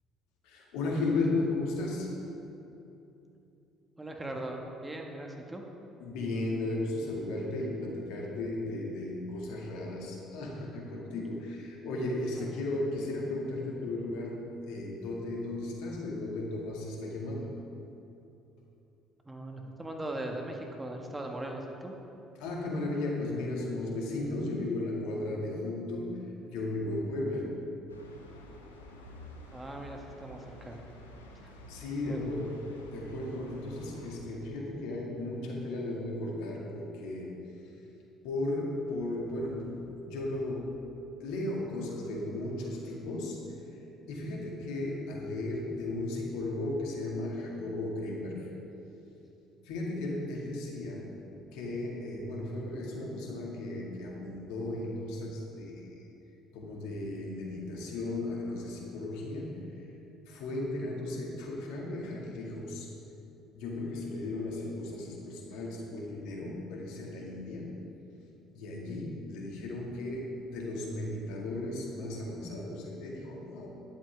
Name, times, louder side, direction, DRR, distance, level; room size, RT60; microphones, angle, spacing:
voice 1, 0.4-2.1 6.0-17.5 22.4-27.6 31.7-37.7 38.2-40.7 41.2-43.4 43.7-43.8 44.1-48.5 49.6-51.0 51.5-56.0 56.5-59.9 60.3-62.9 63.6-67.7 68.5-73.7, left 2 dB, 70° left, -2 dB, 2.0 m, -35 dB
voice 2, 4.0-5.6 19.3-21.9 29.5-30.8 32.0-32.3, right 1 dB, 15° right, 1 dB, 1.6 m, -39 dB
sound 1, 27.9-34.2, left 1 dB, 85° left, 0.9 m, -50 dB
12.5 x 11.0 x 3.5 m, 2.8 s
hypercardioid pair, 55°, 0 cm